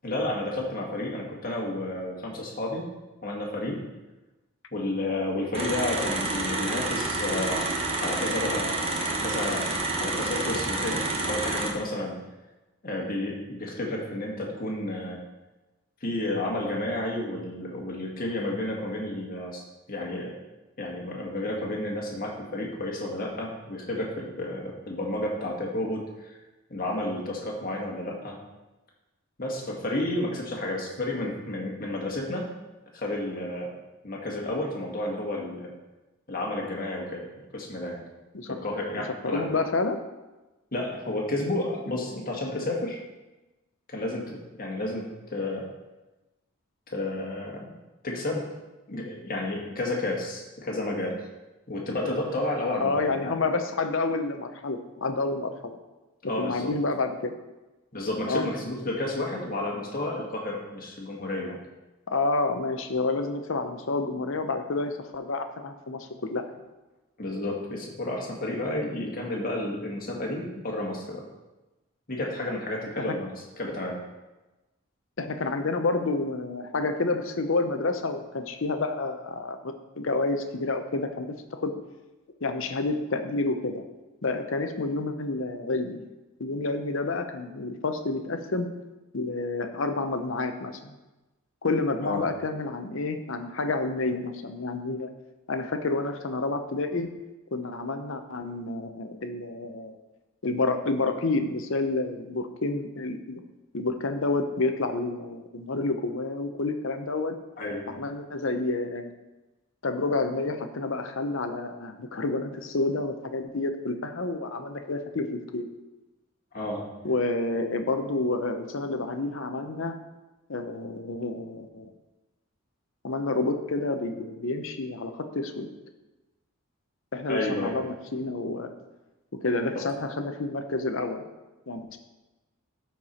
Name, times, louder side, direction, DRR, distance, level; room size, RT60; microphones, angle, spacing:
voice 1, 0.0-2.9 3.2-3.9 4.7-7.7 8.0-9.7 10.0-12.2 12.8-15.2 16.0-20.4 20.8-26.3 26.7-28.4 29.4-32.5 32.9-33.8 34.0-35.7 36.3-37.2 37.5-38.0 38.5-39.4 40.7-43.0 43.9-45.7 46.9-47.7 48.0-48.5 48.9-51.2 51.7-53.3 56.2-56.7 57.9-61.6 67.2-71.2 72.1-74.0 92.0-92.3 107.6-107.9 116.5-116.9 127.3-127.8 129.7-129.8, left 1 dB, 40° left, -1 dB, 1.6 m, -31 dB
sound 1, 5.5-11.7, right 2 dB, 25° right, 1.1 m, -29 dB
voice 2, 39.2-40.0 52.8-55.8 56.3-57.4 58.3-58.5 62.1-66.4 73.0-73.2 75.2-81.7 82.4-83.8 84.2-86.0 86.4-88.7 89.1-91.0 91.6-95.1 95.5-97.1 97.5-99.9 100.4-103.4 103.7-107.4 107.9-109.1 109.8-115.7 117.0-120.0 120.5-121.9 123.0-125.7 127.1-128.7 129.4-131.2 131.7-132.0, left 3 dB, 65° left, 7 dB, 0.8 m, -29 dB
13.0 x 4.6 x 4.3 m, 1.1 s
head